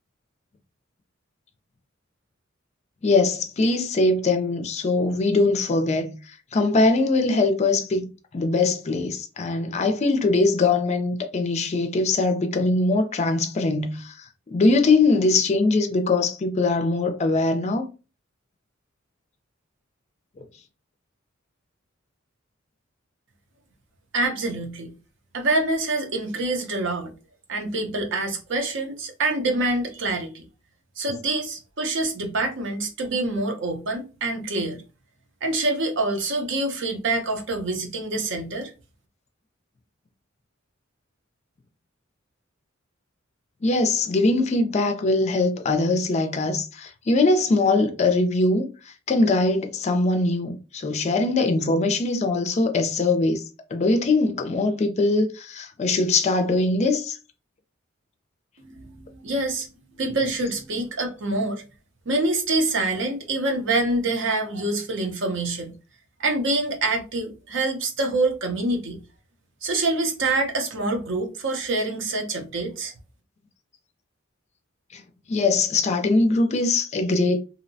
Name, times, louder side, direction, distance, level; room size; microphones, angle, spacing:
voice 1, 3.0-6.2 6.5-8.1 8.3-14.1 14.5-17.9 43.6-48.7 49.1-53.4 53.7-57.2 74.9-75.0 75.3-77.4, left 3 dB, 35° left, 0.4 m, -22 dB
voice 2, 24.1-24.9 25.3-27.1 27.5-30.4 31.0-34.8 35.4-38.7 58.6-61.7 62.1-65.7 66.2-69.0 69.6-72.9, right 2 dB, 60° right, 0.6 m, -26 dB
2.7 x 2.1 x 2.6 m
head